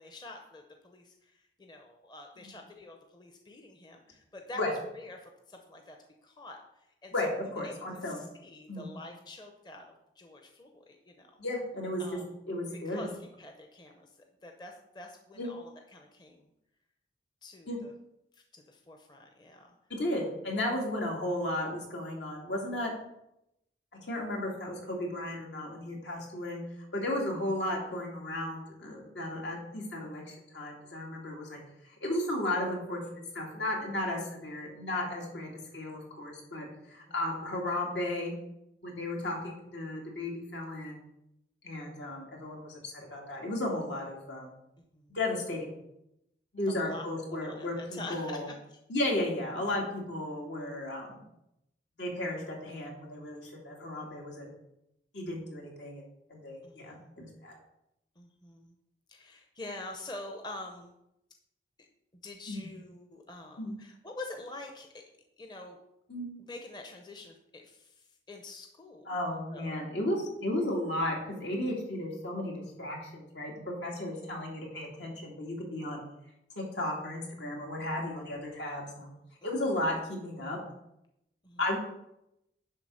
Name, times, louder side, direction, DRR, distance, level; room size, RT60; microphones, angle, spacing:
voice 1, 0.0-1.3 1.6-4.6 4.9-6.0 6.2-6.6 7.0-7.3 7.6-7.7 8.0-9.9 10.2-11.3 12.0-12.3 12.8-14.1 14.4-16.5 17.4-17.9 18.5-19.7 44.8-45.2 46.7-48.4 48.7-48.8 56.6-57.0 58.2-58.7 59.1-60.9 62.2-65.0 65.4-65.8 66.5-69.2 69.5-69.8 79.4-79.5 81.4-81.6, left 2 dB, 25° left, 3 dB, 0.7 m, -46 dB
voice 2, 7.1-8.2 8.7-8.9 11.4-12.2 12.5-13.1 15.4-15.5 17.7-17.8 19.9-22.9 24.0-26.6 26.9-31.6 32.0-33.0 33.3-38.3 38.8-41.0 41.6-44.5 45.1-45.7 46.5-48.5 48.9-51.2 52.0-54.5 55.1-56.0 56.3-57.5 62.5-62.7 63.6-63.8 66.1-66.3 69.0-76.0 76.6-79.1 79.4-80.6 81.6-81.8, left 1 dB, 80° left, -1 dB, 2.3 m, -34 dB
10.5 x 3.6 x 6.2 m, 0.83 s
head